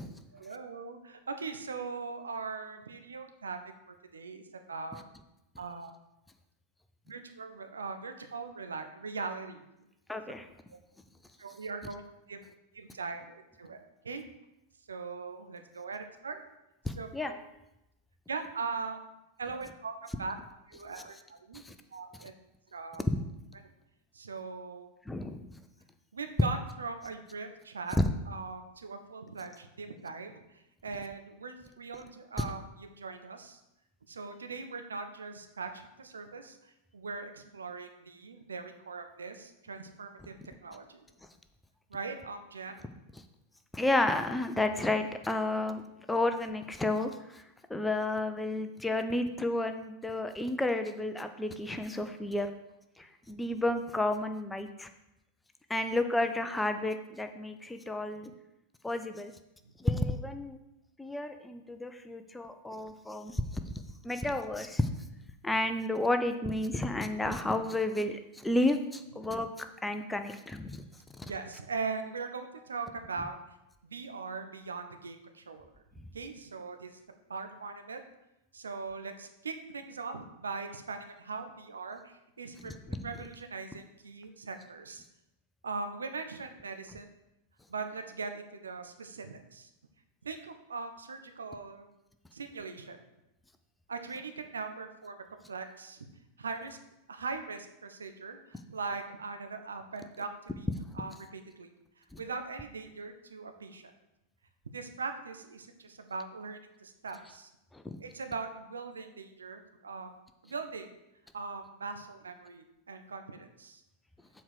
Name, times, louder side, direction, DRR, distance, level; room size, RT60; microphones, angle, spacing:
voice 1, 0.3-3.6 3.9-5.0 5.6-5.9 7.1-9.6 10.7-10.8 11.4-12.0 12.3-12.4 12.7-14.2 14.9-16.4 17.0-17.4 18.3-19.0 19.4-20.3 20.7-21.6 21.9-22.3 22.7-23.0 24.1-24.9 26.1-28.0 28.3-33.6 34.1-41.0 41.9-42.8 71.2-73.4 73.8-77.0 77.3-78.0 78.5-85.0 85.6-87.1 87.7-89.7 90.2-91.9 92.3-93.0 93.9-96.0 96.4-96.8 97.1-100.3 100.9-103.9 104.7-107.5 108.0-110.1 110.4-111.0 111.3-113.8, right 4 dB, 70° right, 7 dB, 0.8 m, -40 dB
voice 2, 10.1-10.4 16.8-17.3 21.5-21.7 25.1-25.4 43.7-45.8 46.1-47.4 47.7-52.5 53.0-54.9 55.7-58.3 58.8-59.3 59.8-60.6 61.0-63.6 64.0-64.9 65.4-70.8 71.2-71.3 82.6-83.0 102.1-102.2 107.7-107.8, left 2 dB, 5° left, 7 dB, 0.6 m, -31 dB
7.4 x 4.6 x 6.6 m, 0.89 s
figure-of-eight pair, 90°, 0 cm